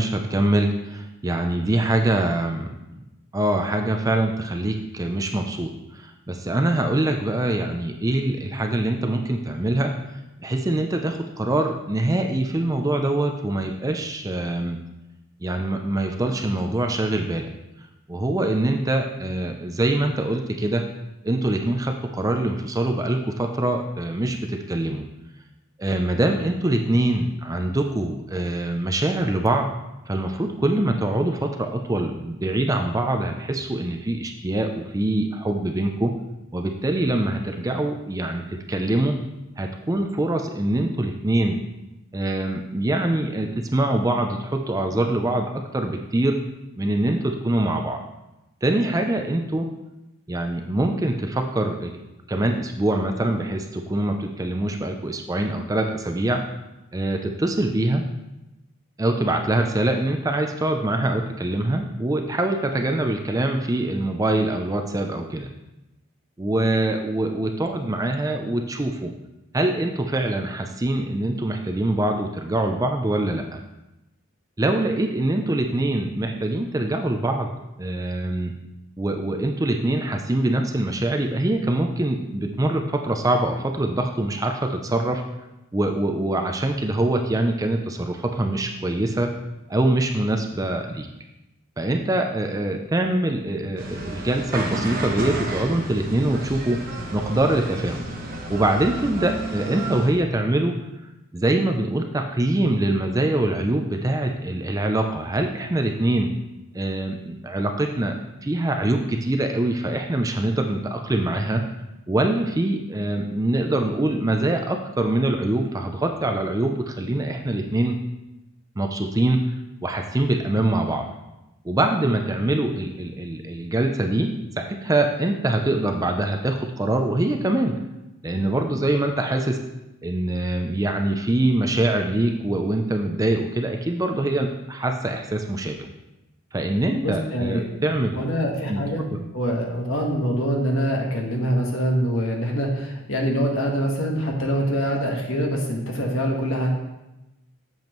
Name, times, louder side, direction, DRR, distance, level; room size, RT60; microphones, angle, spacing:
voice 1, 0.0-2.7 3.3-9.9 10.4-14.8 15.4-17.5 18.1-20.8 21.2-25.0 25.8-29.7 30.1-36.1 36.5-39.2 39.6-41.6 42.1-46.4 46.8-48.0 48.6-49.7 50.3-51.9 52.3-56.4 56.9-58.1 59.0-65.5 66.4-69.1 69.5-73.6 74.6-77.5 77.8-78.5 79.0-85.2 85.7-89.3 89.7-91.1 91.8-96.8 97.1-98.1 98.5-100.8 101.3-106.3 106.7-108.1 108.4-111.6 112.1-118.0 118.8-119.4 119.8-121.0 121.6-127.7 128.2-129.6 130.0-135.8 136.5-138.2 138.7-139.2, right 1 dB, 15° right, 4 dB, 0.4 m, -24 dB
sound 1, 93.8-100.1, right 1 dB, 40° right, 1.2 m, -31 dB
voice 2, 137.0-137.6 138.1-139.1 139.3-146.7, equal, 60° left, 0 dB, 1.4 m, -24 dB
7.9 x 7.0 x 3.1 m, 0.95 s
head